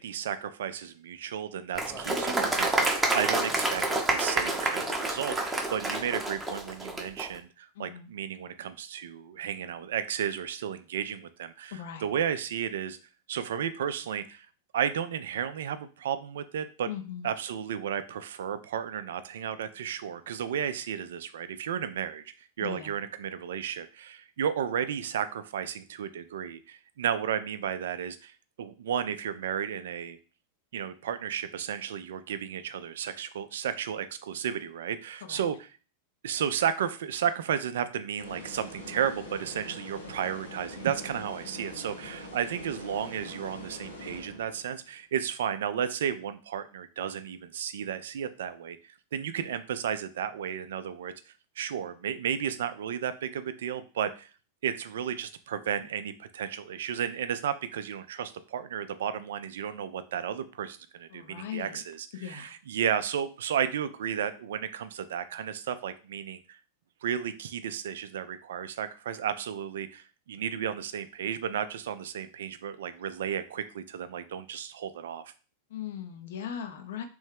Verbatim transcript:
the sacrifice is mutual, then that's key. I don't expect the same result. But you made a great point when you mentioned, like, mm-hmm. meaning when it comes to hanging out with exes or still engaging with them. Right. The way I see it is, so for me personally, I don't inherently have a problem with it, but mm-hmm. absolutely would I prefer a partner not to hang out with exes? Sure. Because the way I see it is this, right? If you're in a marriage, you're yeah. like, you're in a committed relationship, you're already sacrificing to a degree. Now, what I mean by that is, one, if you're married in a, you know, partnership, essentially you're giving each other sexual sexual exclusivity, right? Correct. So, so sacrifice sacrifice doesn't have to mean like something terrible, but essentially you're prioritizing. That's kind of how I see it. So I think as long as you're on the same page in that sense, it's fine. Now, let's say one partner doesn't even see that see it that way, then you can emphasize it that way. In other words, sure, may, maybe it's not really that big of a deal, but it's really just to prevent any potential issues. And, and it's not because you don't trust the partner. The bottom line is you don't know what that other person's going to do, right. meaning the exes. Yeah. Yeah. So, so I do agree that when it comes to that kind of stuff, like meaning really key decisions that require sacrifice, absolutely, you need to be on the same page, but not just on the same page, but like relay it quickly to them. Like, don't just hold it off. Mm, yeah, right.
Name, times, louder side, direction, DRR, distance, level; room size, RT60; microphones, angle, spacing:
voice 1, 0.0-13.0 13.3-14.5 14.7-16.9 17.2-22.2 22.6-28.3 28.6-30.2 30.7-35.7 36.2-54.3 54.6-66.6 67.0-75.2, right 8 dB, 60° right, 12 dB, 0.3 m, -33 dB
Applause, 1.8-7.3, right 2 dB, 10° right, 0.7 m, -28 dB
voice 2, 7.8-8.1 11.7-12.1 16.9-17.3 22.6-23.0 35.2-35.4 61.1-61.8 62.1-62.5 75.7-77.0, left 9 dB, 60° left, 8 dB, 0.6 m, -39 dB
sound 1, 38.2-44.8, left 1 dB, 85° left, 1.1 m, -43 dB
3.4 x 3.1 x 3.3 m, 0.36 s
figure-of-eight pair, 90°, 0 cm